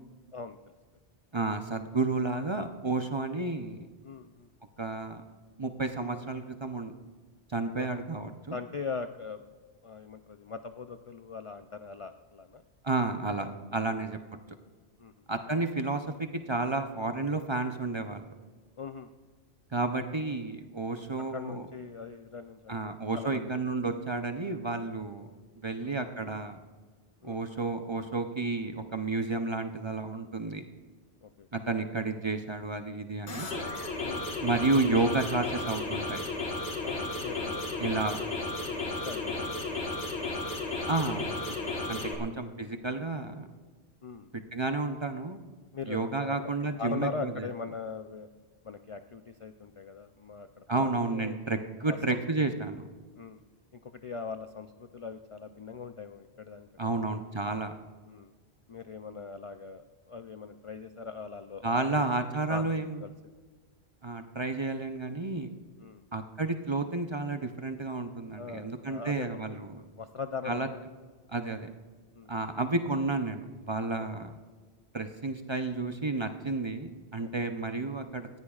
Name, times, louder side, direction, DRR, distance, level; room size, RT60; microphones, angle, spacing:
voice 1, 1.3-3.9 4.8-5.2 5.6-6.9 7.5-8.6 12.8-14.2 15.3-18.2 19.7-21.7 22.7-25.3 25.6-26.6 27.2-30.6 31.5-33.5 34.4-36.2 37.8-38.2 40.9-41.6 41.9-43.5 44.3-45.4 45.9-47.5 50.7-52.9 56.8-57.7 61.6-63.0 64.0-65.5 66.1-69.8 70.5-70.7 71.3-71.7 72.3-74.4 74.9-78.3, right 3 dB, 35° right, 6 dB, 0.5 m, -31 dB
voice 2, 4.0-4.5 7.8-8.0 8.5-9.4 9.8-12.6 15.0-15.1 18.8-19.1 21.3-23.5 25.8-26.0 27.2-27.4 31.2-31.5 34.0-34.2 36.8-38.3 38.7-39.8 42.1-42.3 44.0-44.3 45.7-46.4 46.8-48.3 48.6-51.4 51.8-52.2 53.2-53.4 53.7-57.0 58.1-58.3 58.7-62.0 62.5-63.1 65.8-66.0 68.4-69.6 70.0-70.8 72.1-72.3 74.0-74.2 77.2-77.3, left 5 dB, 60° left, 9 dB, 0.3 m, -41 dB
raw epdf, 33.3-42.1, left 2 dB, 80° left, 1.8 m, -34 dB
18.5 x 15.0 x 2.4 m, 1.4 s
omnidirectional pair, 1.1 m